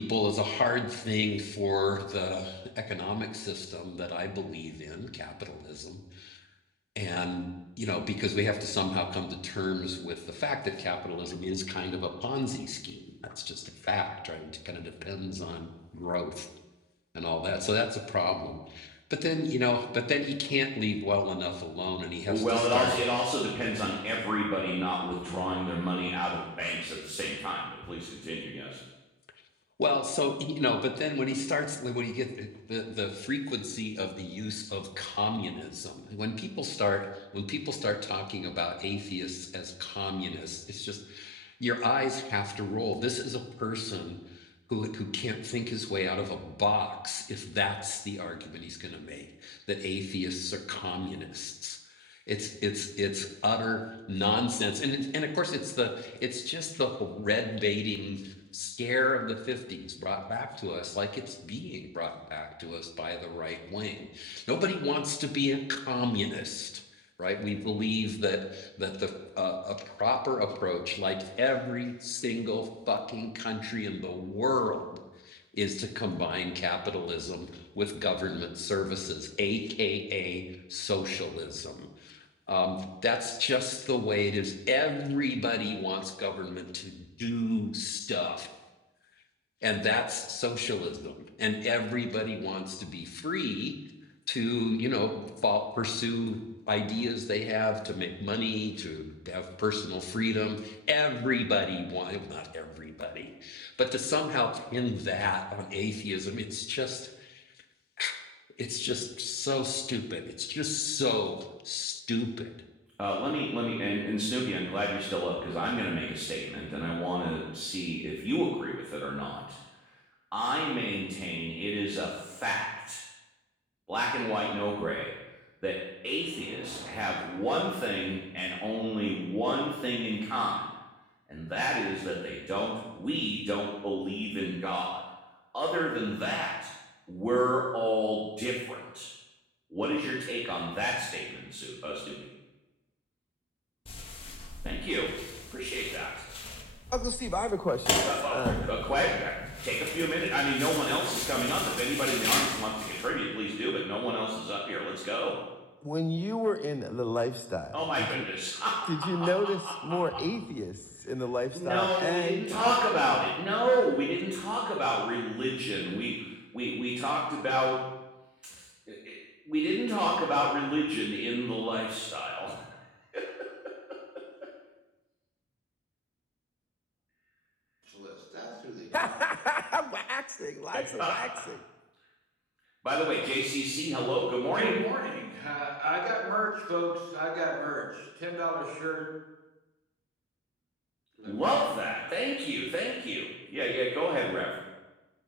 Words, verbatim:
people is a hard thing for the economic system that I believe in, capitalism. And, you know, because we have to somehow come to terms with the fact that capitalism is kind of a Ponzi scheme. That's just a fact, right? It kind of depends on growth and all that. So that's a problem. But then, you know, but then he can't leave well enough alone, and he has well, to Well, it, it also depends on everybody not withdrawing their money out of banks at the same time. But please continue, yes. Well, so, you know, but then when he starts, when you get the, the frequency of the use of communism, when people start, when people start talking about atheists as communists, it's just, your eyes have to roll. This is a person who, who can't think his way out of a box, if that's the argument he's going to make, that atheists are communists. It's it's it's utter nonsense, and it, and of course it's the it's just the red baiting scare of the fifties brought back to us, like it's being brought back to us by the right wing. Nobody wants to be a communist, right? We believe that that the uh, a proper approach, like every single fucking country in the world, is to combine capitalism with government services, aka socialism. Um, that's just the way it is. Everybody wants government to do stuff. And that's socialism. And everybody wants to be free to, you know, fall, pursue ideas they have, to make money, to have personal freedom. Everybody wants, not everybody, but to somehow pin that on atheism, it's just, it's just so stupid. It's just so stupid. Uh, let me, let me, and, and Snooki, I'm glad you're still up, because I'm going to make a statement, and I want to see if you agree with it or not. I maintain it is a fact, black and white, no gray, that atheists have one thing and only one thing in common, and that is that they don't, we don't believe in God. Other than that, we're all different. What is your take on that statement, Stu- uh, Snooki? Thank you. Appreciate that. Uncle Steve, I have a question. Uh, uh, uh, quiet. Take a few minutes. I mean, no one else is coming up. If anybody in the audience wants to contribute, please do, but no one else is up here. Let's go. When you were in the lifestyle, oh my goodness, did you notice more atheists in the lifestyle? No, and... we didn't talk about it. No, we didn't talk about religion. We we we talked about. We didn't talk about religion in the lifestyle. Waxing, lots of waxing. By the way, J C C, hello, good morning. Good morning. Uh, I got merch, folks. I got merch. ten dollar shirt. Love that. Thank you. Thank you. Yeah, yeah, go ahead, Rev.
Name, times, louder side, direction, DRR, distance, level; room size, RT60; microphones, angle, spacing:
voice 1, 0.0-6.4 7.0-7.5 7.8-16.5 17.1-23.0 29.8-66.8 67.2-75.0 75.2-80.4 80.7-82.8 83.0-88.5 89.6-93.7 94.3-107.4 108.0-108.2 108.6-112.6, left 3 dB, 60° left, 8 dB, 0.8 m, -32 dB
voice 2, 22.3-28.8 113.0-119.6 120.3-123.1 123.9-125.1 125.6-125.8 126.0-130.6 131.3-135.0 135.5-136.7 137.1-139.1 139.7-142.3 144.6-145.1 145.5-146.1 148.0-155.4 157.7-160.2 161.5-167.8 168.5-169.2 169.5-172.8 173.1-174.5 181.0-181.4 182.8-184.8 191.2-194.6, equal, 5° right, -5 dB, 1.5 m, -31 dB
sound 1, 126.1-128.4, right 2 dB, 30° right, 0.9 m, -47 dB
Toilet roll unraveling bathroom, 143.9-153.1, left 3 dB, 35° left, 1.1 m, -35 dB
voice 3, 146.9-148.0 148.3-148.6 155.8-158.2 158.9-162.5 178.9-181.6, left 1 dB, 10° left, 11 dB, 0.3 m, -32 dB
voice 4, 177.9-179.1 184.5-189.1 191.2-191.5, right 1 dB, 60° right, -1 dB, 2.3 m, -33 dB
10.5 x 5.2 x 6.5 m, 1.0 s
head